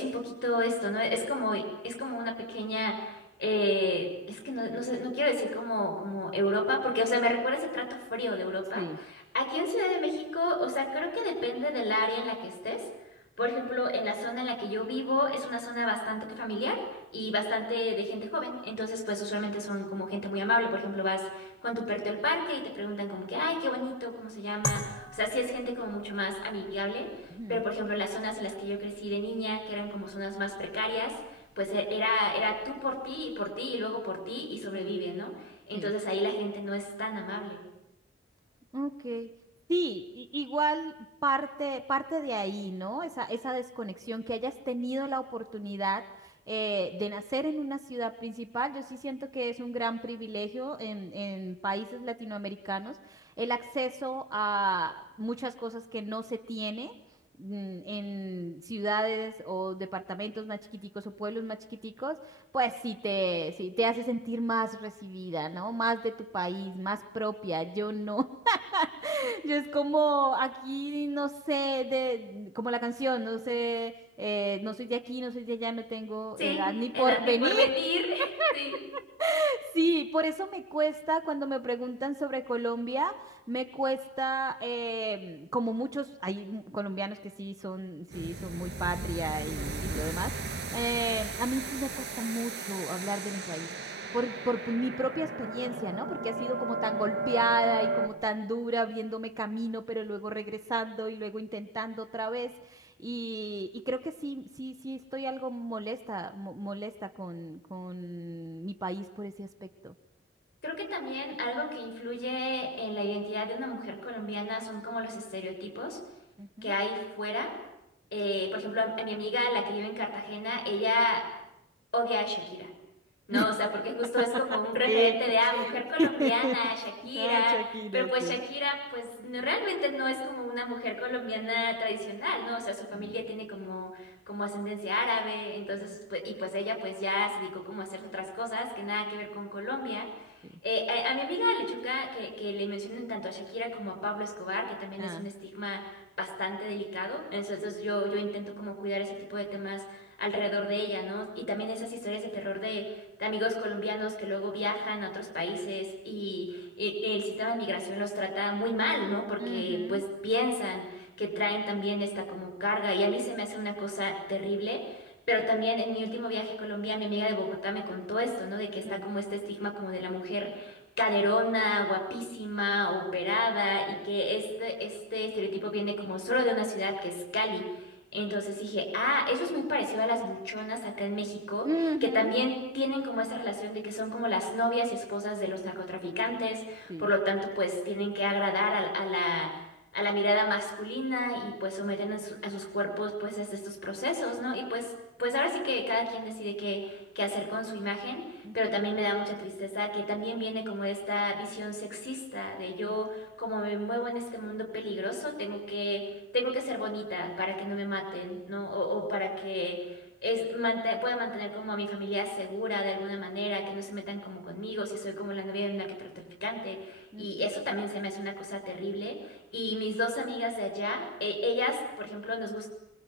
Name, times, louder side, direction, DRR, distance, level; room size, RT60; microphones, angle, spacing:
voice 1, 0.0-12.8 13.4-16.8 17.1-37.6 76.4-78.8 110.6-116.0 116.6-117.5 118.1-121.2 121.9-122.7 123.3-127.6 127.9-140.3 140.6-189.6 189.9-194.9 195.2-206.0 206.3-222.7, left 1 dB, 60° left, 3 dB, 7.1 m, -31 dB
sound 1, 24.6-33.5, left 1 dB, 25° left, 5.2 m, -44 dB
voice 2, 38.7-39.3 39.7-40.9 41.2-56.9 57.4-73.9 74.2-77.7 78.4-78.8 79.2-109.9 116.4-116.7 123.3-123.5 124.8-125.2 125.5-126.5 127.1-128.4 132.9-133.1 145.0-145.3 159.4-160.0 168.8-169.0 178.1-178.4 181.6-182.3 186.9-187.1 198.4-198.5 202.8-203.0 217.1-217.5, right 2 dB, 20° right, 9 dB, 1.2 m, -32 dB
sound 2, 88.1-98.1, right 3 dB, 65° right, 2.4 m, -35 dB
26.0 x 23.5 x 9.3 m, 0.83 s
head